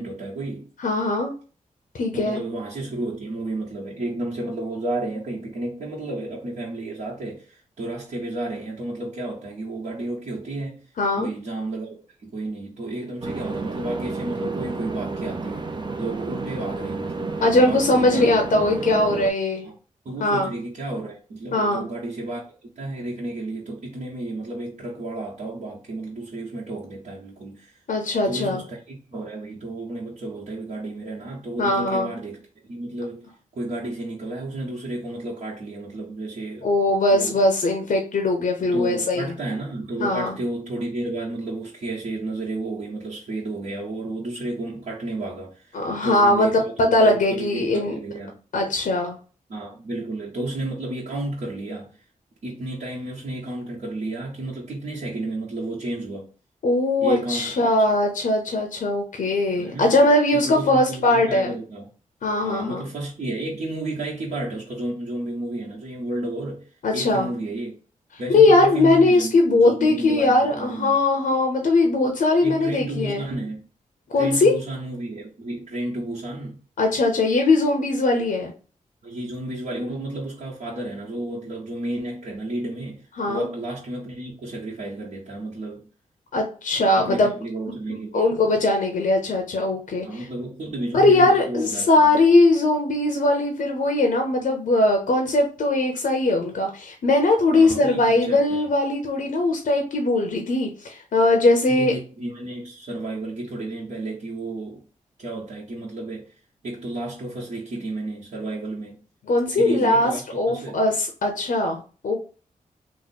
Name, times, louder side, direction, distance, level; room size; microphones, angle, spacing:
voice 1, 0.0-0.7 2.1-10.8 11.2-15.7 16.0-18.3 18.7-18.8 19.6-19.7 20.0-27.8 28.2-32.4 32.7-33.3 33.5-36.7 37.1-37.4 38.6-48.4 49.5-52.0 52.4-56.3 57.0-57.9 59.6-59.9 60.3-61.9 62.4-66.7 66.9-67.7 68.2-70.9 72.4-73.7 74.1-76.6 79.0-85.9 87.0-88.3 90.0-92.2 97.5-98.7 101.7-104.8 105.2-106.3 106.6-109.0 109.5-110.8, right 2 dB, 65° right, 1.1 m, -32 dB
voice 2, 0.8-1.3 1.9-2.4 11.0-11.3 17.4-19.7 20.2-20.5 21.5-21.8 27.9-28.6 31.6-32.1 36.6-39.3 40.0-40.4 45.7-48.0 48.5-49.2 56.6-61.5 62.2-62.8 66.8-67.3 68.3-73.2 74.1-74.5 76.8-78.5 83.2-83.5 86.3-87.3 88.1-90.2 90.9-101.9 109.3-112.2, left 2 dB, 75° left, 0.7 m, -20 dB
sound 1, 13.2-19.3, right 3 dB, 35° right, 0.5 m, -31 dB
2.9 x 2.1 x 4.1 m
cardioid pair, 65°, 14 cm